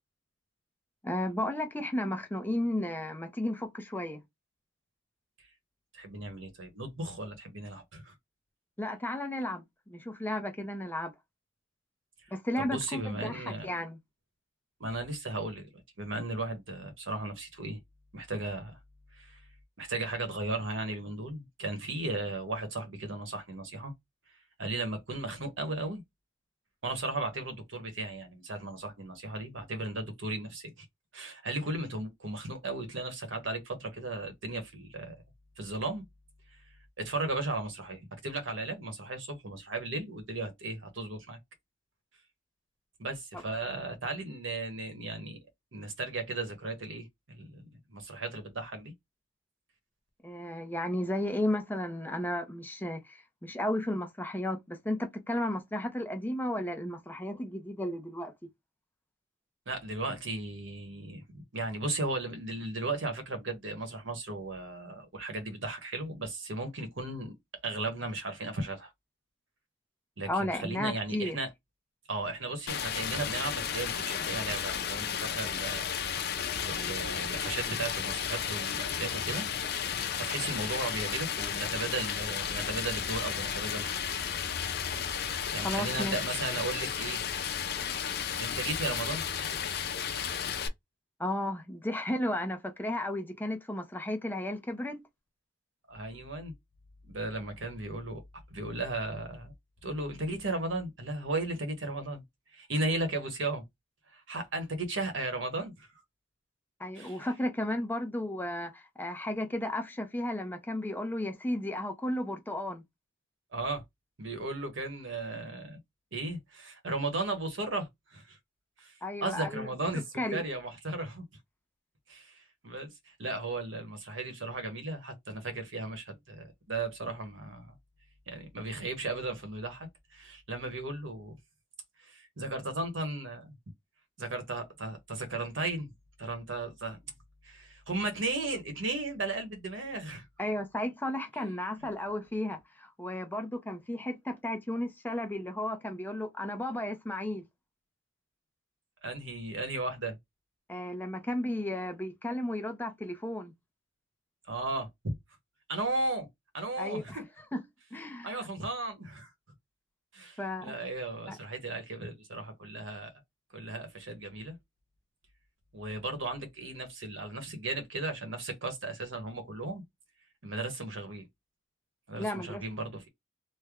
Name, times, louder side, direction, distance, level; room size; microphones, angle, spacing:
voice 1, 1.0-4.2 8.8-11.1 12.3-14.0 50.2-58.3 70.3-71.4 85.6-86.2 91.2-95.0 106.8-112.8 119.0-119.7 120.2-120.4 140.4-147.4 150.7-153.5 156.8-157.2 157.5-157.6 157.9-158.4 160.4-160.7 161.3-161.4 172.2-172.6, left 1 dB, 10° left, 0.6 m, -34 dB
voice 2, 5.9-8.1 12.6-13.7 14.8-15.7 16.0-17.8 18.1-18.8 19.1-19.4 19.8-23.9 24.6-26.0 26.8-30.9 31.1-35.1 35.6-36.0 37.0-41.4 43.0-45.4 45.7-48.9 59.7-67.4 67.6-68.9 70.2-71.5 72.1-75.9 76.7-79.5 80.2-84.2 85.5-87.2 88.4-89.2 95.9-96.5 97.1-98.2 98.5-99.5 99.8-102.2 102.5-103.6 104.1-105.9 106.9-107.2 113.5-113.8 114.2-115.8 116.1-118.4 118.8-118.9 119.2-120.0 120.3-121.2 122.1-127.7 128.3-131.3 132.0-133.5 134.2-135.9 136.2-137.0 137.4-140.2 149.0-150.2 154.5-155.1 155.7-156.3 156.5-157.2 158.2-159.3 160.1-163.1 163.5-164.6 165.7-169.8 170.4-171.3 172.1-173.1, right 2 dB, 75° right, 1.1 m, -36 dB
Stream, 72.7-90.7, left 8 dB, 55° left, 0.6 m, -33 dB
3.2 x 2.1 x 3.5 m
head